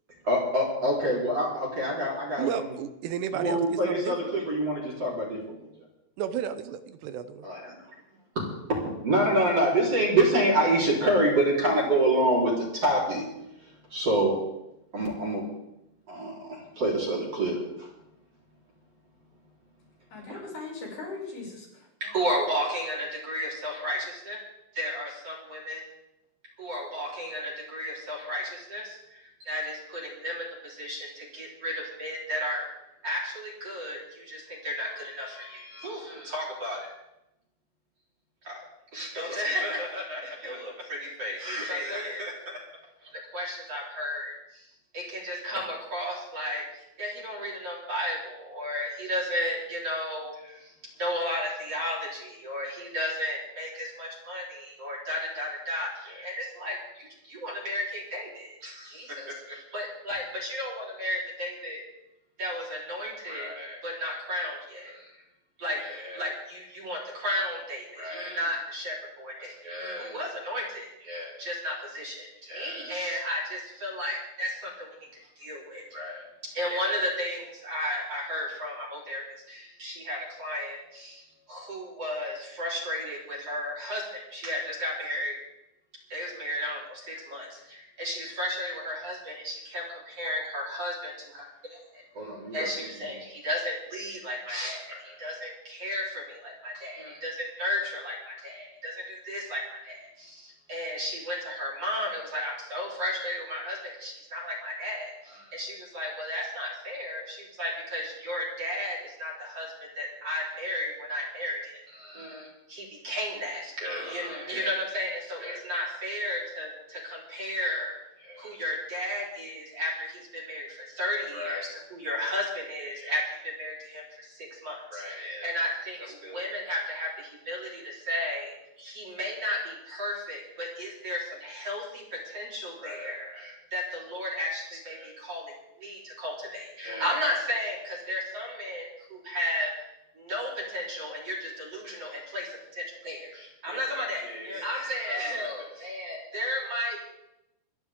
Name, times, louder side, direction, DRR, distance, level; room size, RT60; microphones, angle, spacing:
voice 1, 0.2-2.7 3.3-5.7 7.4-7.6 8.3-8.4 9.0-13.3 13.6-14.4 14.9-15.4 16.1-17.9 20.3-20.4 22.0-24.4 24.7-25.8 26.6-32.7 33.0-36.8 38.4-38.6 38.9-42.6 43.1-44.6 44.9-46.6 47.0-50.7 51.0-61.8 62.4-65.1 65.6-74.7 75.4-76.2 76.5-79.2 79.5-81.2 81.5-85.4 86.1-91.4 91.7-117.9 118.2-135.4 135.8-139.7 140.2-147.0, equal, 35° right, -4 dB, 4.8 m, -32 dB
voice 2, 2.4-4.3 6.2-7.2, right 9 dB, 85° right, 11 dB, 2.9 m, -32 dB
voice 3, 20.1-22.3, left 3 dB, 65° left, -5 dB, 8.2 m, -40 dB
27.0 x 11.0 x 3.7 m, 0.88 s
omnidirectional pair, 4.8 m